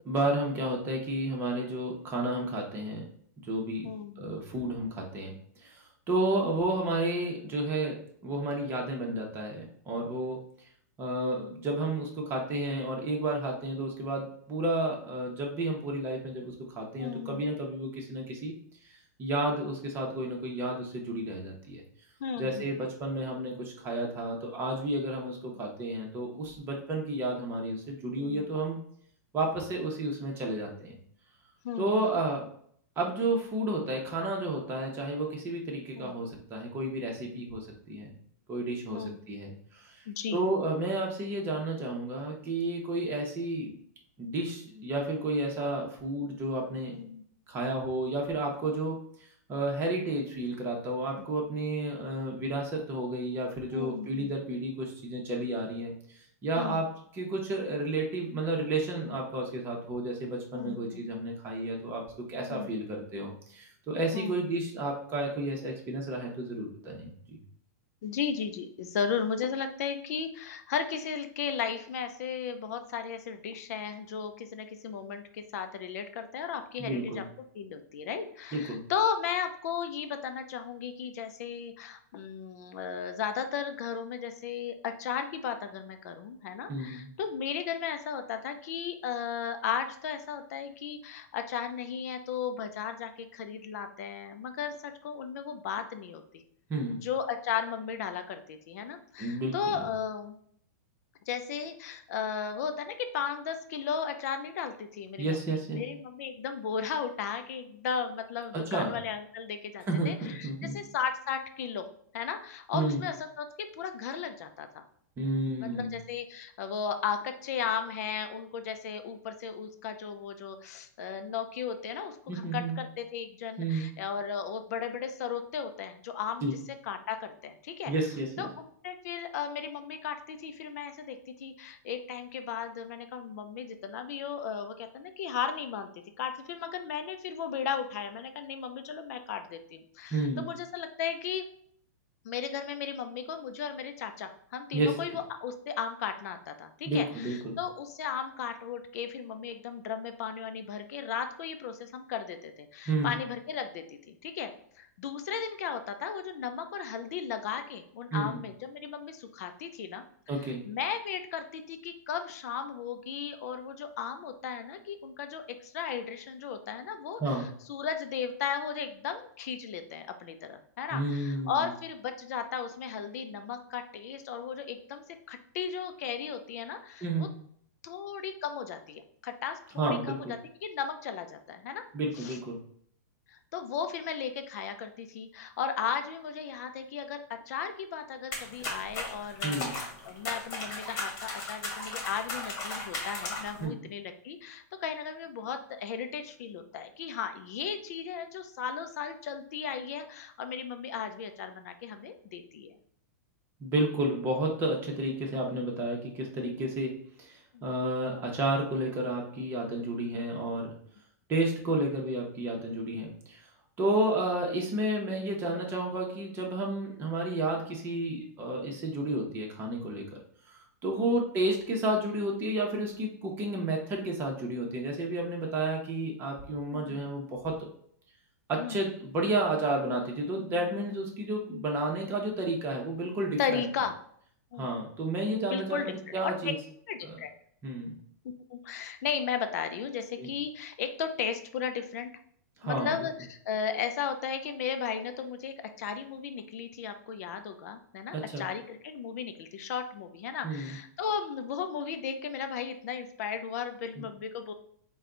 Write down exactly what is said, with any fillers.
बार हम क्या होता है कि हमारे जो खाना हम खाते हैं, जो भी हुँ, अ, फूड हम खाते हैं, तो वो हमारे जो है वो हमारी यादें बन जाता है और वो अ, जब हम उसको खाते हैं और एक बार खाते हैं तो उसके बाद पूरा अ, जब भी हम पूरी लाइफ में जब उसको खाते हैं तो हुँ, कभी ना कभी वो किसी न किसी याद उसके साथ कोई ना कोई याद उससे जुड़ी रह जाती है। हुँ, जैसे बचपन में हमने कुछ खाया था तो आज भी अगर हम उसको खाते हैं तो उस बचपन की याद हमारी उससे जुड़ी हुई है तो हम वापस से उसी उसमें चले जाते हैं। तो हुँ, अ, अब जो फूड होता है, खाना जो होता है, चाहे वो किसी भी तरीके का हुँ, हो सकता है, कोई भी रेसिपी हो सकती है, कोई डिश हो हुँ, सकती है। जी। तो अ, मैं आपसे ये जानना चाहूँगा कि कोई ऐसी डिश या फिर कोई ऐसा फूड जो आपने खाया हो या फिर आपको जो अ, हेरिटेज फ़ील कराता हो, आपको अपनी अ, विरासत हो गई या फिर जो हुँ, पीढ़ी दर पीढ़ी कुछ चीज़ें चली आ रही हैं या हुँ, आपके कुछ रिलेटिव मतलब रिलेशन आपका उसके साथ हो, जैसे बचपन में हुँ, कोई हुँ, चीज़ हमने खाई है, तो आप उसको कैसा हुँ, फ़ील करते हो? तो ऐसी कोई हुँ। डिश आपका कोई ऐसा एक्सपीरियंस रहा है तो ज़रूर बताएँ? जी। जी, जी, जी, ज़रूर। मुझे ऐसा लगता है कि हर किसी ल के लाइफ़ में ऐसे बहुत सारे ऐसे डिश हैं, जो किसी न किसी मोमेंट के साथ रिलेट करते हैं और आपकी हेरिटेज बिल्कुल, आपको फ़ील होती है, राइट? बिल्कुल। तो मैं आपको ये बताना चाहूँगी कि जैसे उम, अ, ज़्यादातर घरों में जैसे अचार की बात अगर मैं करूँ, है ना? हुँ, तो मेरे घर में ऐसा होता था कि अ, आज तो ऐसा होता है कि अचार नहीं है तो बाज़ार जाके खरीद लाते हैं, मगर सच कहूँ उनमें वो बात नहीं होती। हुँ, जो अचार मम्मी डाला करती थी, है ना? तो बिल्कुल, बिल्कुल। अ, जैसे अ, वो होता है ना कि पाँच दस किलो अचार नहीं डालती थी मेरी यस, मम्मी। Yes, yes. मेरी मम्मी एकदम बोरा उठा के एकदम मतलब अच्छा। दुकान वाले अंकल देके जाते थे, जैसे साठ साठ किलो, है ना? और उसमें हुँ, ऐसा होता था कि पूरा घर लग जाता था। मतलब हुँ, जैसे अ, वो अ, कच्चे आम हैं उनको जैसे ऊपर से उसका जो वो जो अ, नौके होते हैं ना उसको हुँ, ख- हुँ, कट हुँ, करते थे एक जन हुँ। और वो बड़े बड़े सरोते होते हैं जो आम जी। जिससे काटा करते हैं, ठीक है? यस, यस, तो यस। उससे फिर अ, मेरी मम्मी काटती थी, फिर मैं ऐसे देखती थी। एक टाइम के बाद मैंने कहा मम्मी जितना भी हो अ, वो कहते हैं ना कि हार नहीं मानती थी, काटती फिर मगर मैंने फिर वो बीड़ा उठाया, मैंने कहा नहीं मम्मी चलो मैं काट देती हूँ। तो हुँ, मुझे ऐसा लगता है कि मेरे घर में मेरी मम्मी को, मुझे और मेरे चाचा, हम तीनों यस, को ही वो यस। अ, उससे आम काटना आता था, ठीक है? बिल्कुल, बिल्कुल। तो उससे आम काट-वूट के फिर मम्मी एकदम ड्रम में पानी-वानी भर के रात को ये प्रोसेस हम कर देते थे। हुँ, पानी भर के रख देती थी, ठीक है? दूसरे दिन क्या होता था, वो जो नमक और हल्दी लगा के उन आम हुँ, में जब मेरी मम्मी सुखाती थी ना, ओके। मैं वेट करती थी कि कब शाम होगी और वो जो आम होता है ना कि उनका जो एक्स्ट्रा हाइड्रेशन जो होता है ना वो हाँ। सूरज देवता है वो जो एकदम खींच लेते हैं अपनी तरफ, है ना? और हुँ, फिर बच जाता है उसमें हल्दी नमक का टेस्ट और वो जो एकदम से खट्टी जो कैरी होती है ना हुँ, वो हुँ। थोड़ी कम हो जाती है, खटास हाँ, थोड़ी कम हो बिल्कुल। जाती है क्योंकि नमक चला जाता है है ना? बिल्कुल, बिल्कुल। तो वो फिर मैं लेके खाया करती थी। और आज भी मुझे याद है कि अगर अचार की बात अगर कभी आए और अ, हुँ, मैं अपनी मम्मी का हाथ का अचार जैसे मुझे आज भी नसीब होता है, मैं हूँ हुँ, इतनी लकी, तो कहीं ना कहीं मुझे बहुत हेरिटेज फील होता है कि हाँ ये चीजें हैं जो सालों साल चलती आई है और मेरी मम्मी आज भी अचार बना के हमें देती है। बिल्कुल, बहुत अच्छे तरीके से आपने बताया कि किस तरीके से अ, हम्म, अचार को लेकर आपकी यादें जुड़ी हैं और टेस्ट को लेकर भी आपकी यादें जुड़ी हैं। तो अ, इसमें मैं ये जानना चाहूँगा कि जब हम हमारी याद किसी अ, इससे जुड़ी होती है खाने को लेकर, तो वो हम्म, टेस्ट के साथ जुड़ी होती है या फिर उसकी कुकिंग मेथड के साथ जुड़ी होती है? जैसे अभी आपने बताया कि आपकी मम्मा जो हम्म, है वो बहुत अच्छे हम्म, बढ़िया अचार बनाती थी, तो दैट मीन्स उसकी जो बनाने का जो तरीका है वो बिल्कुल डिफरेंट तरीका। था। हम्म, हाँ, तो मैं ये जानना बिल्कुल चाहूँगा कि डिफरेंट और क्या चीज़ टेस्ट अ, डिफरेंट। हुँ, हुँ। नहीं, मैं बता रही हूँ जैसे जी। कि एक तो टेस्ट पूरा डिफरेंट, हाँ, मतलब बिल्कुल। अ, ऐसा होता है कि मेरे भाई ने तो मुझे एक अचारी मूवी निकली थी आपको याद होगा, है ना? अच्छा। अचारी करके एक मूवी निकली थी, शॉर्ट मूवी, है ना? हुँ, तो वो मूवी देख के मेरा भाई इतना इंस्पायर्ड हुआ और मेरी हुँ, मम्मी को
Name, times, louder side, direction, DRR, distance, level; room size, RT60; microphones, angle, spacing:
voice 1, 0.0-3.0 3.4-3.9 4.2-5.3 5.6-5.8 6.1-10.4 11.0-18.5 18.8-21.8 22.4-28.8 29.3-31.0 31.8-32.5 33.0-38.2 38.5-40.0 40.3-43.8 44.2-47.0 47.5-49.0 49.5-55.9 56.4-67.4 76.8-77.2 78.5-78.8 86.7-87.1 96.7-97.0 99.2-99.9 105.2-105.8 108.5-109.0 109.9-110.8 112.7-113.0 115.2-115.9 122.3-122.8 123.6-123.9 126.4-126.5 127.9-128.5 140.1-140.5 144.7-145.0 146.9-147.6 152.9-153.2 158.1-158.4 160.3-160.6 167.2-167.4 170.9-171.6 177.0-177.3 179.8-180.3 181.9-182.6 189.4-189.7 193.6-193.8 203.6-210.7 211.3-213.5 213.8-220.0 220.8-227.7 228.5-233.7 234.6-236.5 237.0-237.2 237.6-238.0 240.2-240.3 242.6-242.9 248.1-248.5 250.4-250.8 254.0-254.1, right 1 dB, 25° right, 0 dB, 1.0 m, -31 dB
voice 2, 3.8-4.3 17.0-17.4 22.2-22.7 28.1-28.5 31.6-32.1 35.9-36.1 37.3-37.4 38.9-39.2 40.1-40.5 46.9-47.2 51.2-51.3 53.7-54.3 56.6-56.8 60.5-61.0 62.5-62.8 64.1-64.4 68.0-77.2 77.5-96.4 97.0-100.4 101.3-111.9 112.1-114.8 115.6-126.5 126.8-127.9 128.4-128.5 128.8-135.9 136.2-141.5 142.2-154.5 154.8-160.0 160.4-177.3 177.8-181.8 182.1-182.4 183.3-202.7 207.5-207.7 218.7-218.8 220.9-221.2 226.7-227.0 228.6-228.8 230.3-231.0 233.4-233.9 234.5-234.7 235.5-236.3 236.9-237.3 238.5-242.1 242.6-254.5, left 7 dB, 60° left, 8 dB, 0.5 m, -35 dB
sound 1, 188.3-193.6, left 2 dB, 35° left, 1.4 m, -36 dB
4.2 x 2.3 x 3.8 m, 0.63 s
hypercardioid pair, 140°, 10 cm